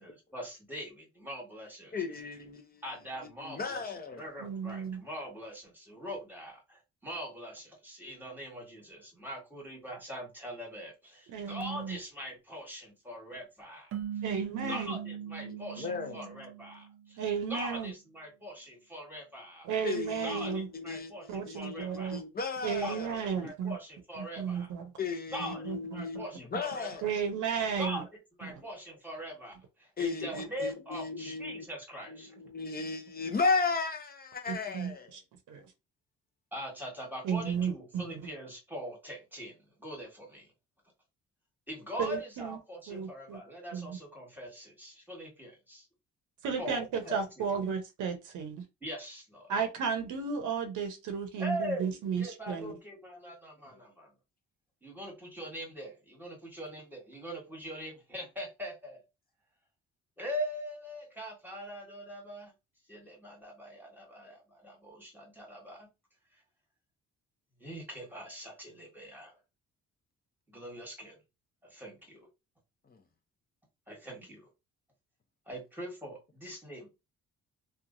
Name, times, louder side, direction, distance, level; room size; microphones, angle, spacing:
voice 1, 0.0-1.9 2.8-3.8 4.1-14.2 14.7-17.2 17.5-19.7 20.2-22.2 22.8-22.9 23.4-24.7 25.3-26.9 27.8-28.1 28.4-32.3 36.5-40.5 41.7-45.9 46.6-47.5 48.8-49.5 51.4-51.9 52.2-54.2 54.8-59.0 60.2-62.5 62.9-65.9 67.6-69.4 70.5-71.2 71.7-72.3 73.9-74.5 75.5-76.9, equal, 5° right, 1.3 m, -42 dB
voice 2, 1.9-2.8 3.2-4.2 14.6-14.8 15.4-16.3 19.8-23.2 25.0-27.0 30.0-31.6 32.1-35.2 72.9-73.0, left 4 dB, 30° left, 0.6 m, -35 dB
voice 3, 4.4-5.0 11.3-12.0 14.2-15.0 17.2-17.9 19.6-20.7 21.3-22.2 22.6-23.8 24.4-24.9 25.4-26.0 27.0-28.0 28.4-28.5 30.3-30.4 34.5-35.2 35.5-35.6 37.2-38.1 42.0-42.6 42.9-43.4 43.7-44.0 46.4-48.6 49.5-52.7, right 6 dB, 80° right, 0.7 m, -34 dB
sound 1, 13.9-17.2, right 9 dB, 50° right, 0.4 m, -40 dB
3.0 x 2.3 x 2.5 m
cardioid pair, 90°, 30 cm